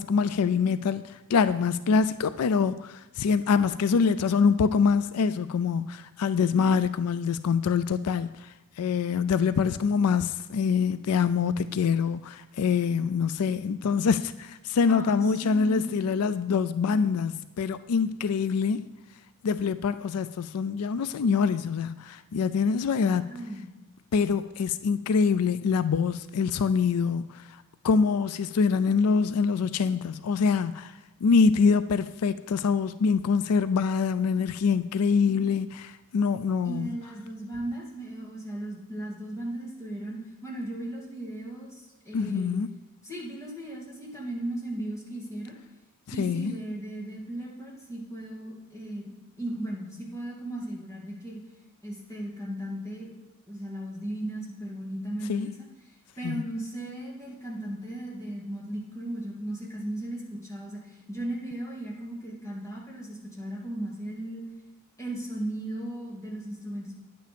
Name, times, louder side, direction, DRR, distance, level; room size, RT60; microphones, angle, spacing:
voice 1, 0.0-8.3 8.8-18.9 19.4-23.2 24.1-27.2 27.8-30.9 31.2-36.9 42.1-42.7 46.1-46.5 55.3-55.5 56.2-56.4, left 5 dB, 85° left, 14 dB, 0.4 m, -25 dB
voice 2, 14.9-16.1 23.0-23.7 36.6-42.6 43.0-45.6 46.1-51.4 51.8-53.1 53.5-55.7 56.2-64.5 65.0-66.9, right 1 dB, 15° left, -4 dB, 2.4 m, -36 dB
10.0 x 9.2 x 5.1 m, 1.0 s
head